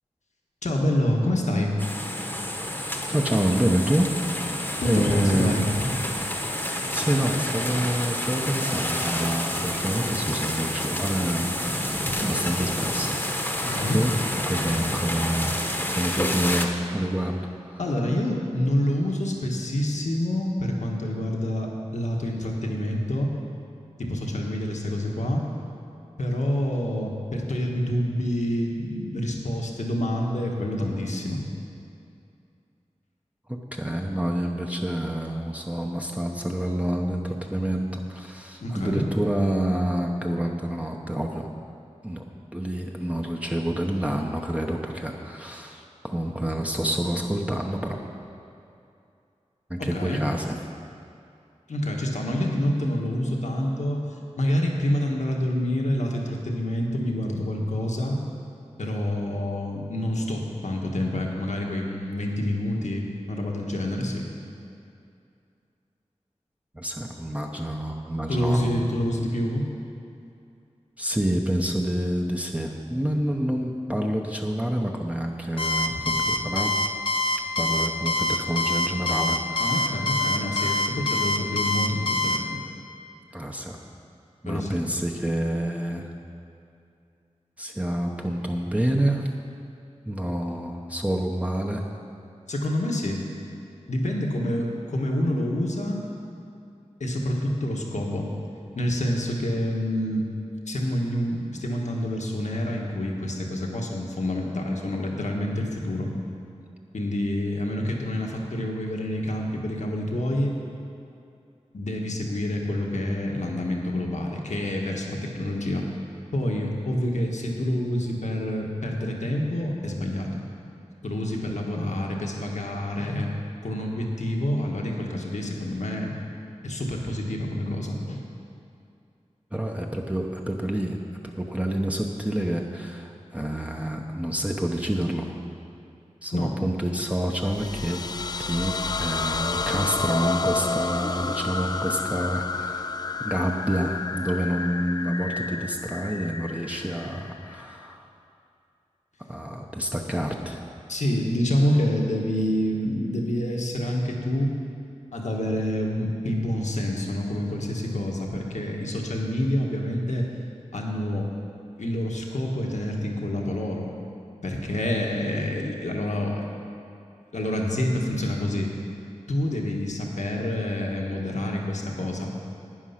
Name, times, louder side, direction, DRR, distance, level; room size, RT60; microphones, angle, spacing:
voice 1, 0.6-1.7 4.8-6.2 13.6-14.0 17.8-23.3 24.0-25.4 26.2-31.4 38.6-39.0 49.8-50.2 51.7-54.0 54.4-58.2 58.8-64.3 68.3-69.7 79.6-82.6 84.4-84.8 92.5-93.2 93.9-96.0 97.0-98.3 98.8-100.3 100.7-106.1 106.9-110.5 111.7-115.9 116.3-120.4 121.0-123.3 123.6-126.1 126.6-128.2 136.3-136.5 150.9-154.5 155.1-160.2 160.7-161.2 161.8-163.9 164.4-166.4 167.3-168.7 169.3-172.3, left 1 dB, 80° left, 0 dB, 1.4 m, -27 dB
sound 1, 1.8-16.7, left 1 dB, 15° left, 1.1 m, -29 dB
voice 2, 3.1-4.1 4.8-5.6 6.9-13.2 13.9-14.1 14.5-15.6 15.9-17.8 33.7-41.5 42.0-42.3 42.5-48.0 49.7-50.6 66.7-68.7 71.0-76.8 77.6-79.9 80.5-80.8 83.3-83.8 84.4-86.0 87.6-89.2 90.1-91.8 129.5-131.0 131.2-135.4 136.2-138.0 138.4-142.9 143.2-148.1 149.3-150.6, right 1 dB, 10° right, 1 dB, 0.9 m, -28 dB
Alarm, 75.6-82.4, left 2 dB, 50° left, 0.8 m, -24 dB
sound 2, 137.3-147.9, left 4 dB, 35° left, 0.3 m, -30 dB
11.0 x 9.1 x 5.8 m, 2.6 s
wide cardioid pair, 65°, 12 cm